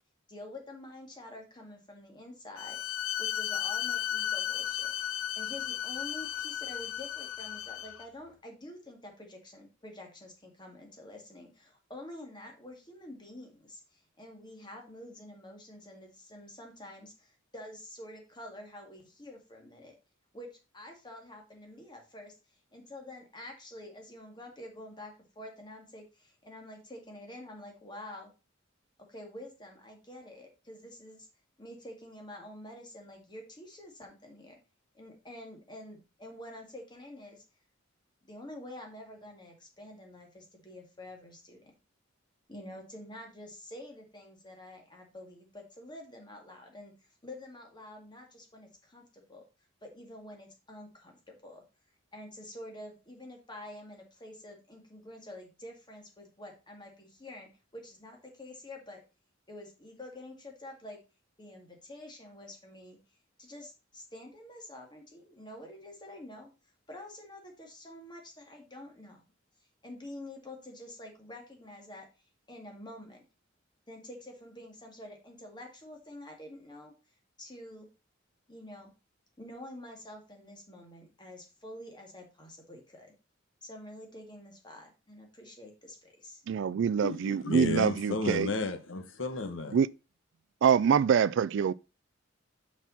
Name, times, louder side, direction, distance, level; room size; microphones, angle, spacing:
voice 1, 0.3-2.8 3.2-4.9 5.4-19.9 20.3-20.5 20.7-22.3 22.7-28.3 29.1-31.3 31.6-34.6 34.9-37.4 38.2-41.7 42.5-49.4 49.8-51.6 52.1-59.0 59.5-61.0 61.4-63.0 63.4-66.5 66.9-69.2 69.8-72.1 72.5-73.2 73.9-76.9 77.4-77.9 78.5-78.9 79.4-83.1 83.6-86.4, left 1 dB, 20° left, 2.1 m, -48 dB
Bowed string instrument, 2.6-8.1, left 11 dB, 90° left, 0.4 m, -34 dB
voice 2, 86.5-88.5 89.7-89.9 90.6-91.7, right 7 dB, 65° right, 0.3 m, -25 dB
voice 3, 87.0-89.8, left 3 dB, 70° left, 1.1 m, -33 dB
6.2 x 6.0 x 4.1 m
head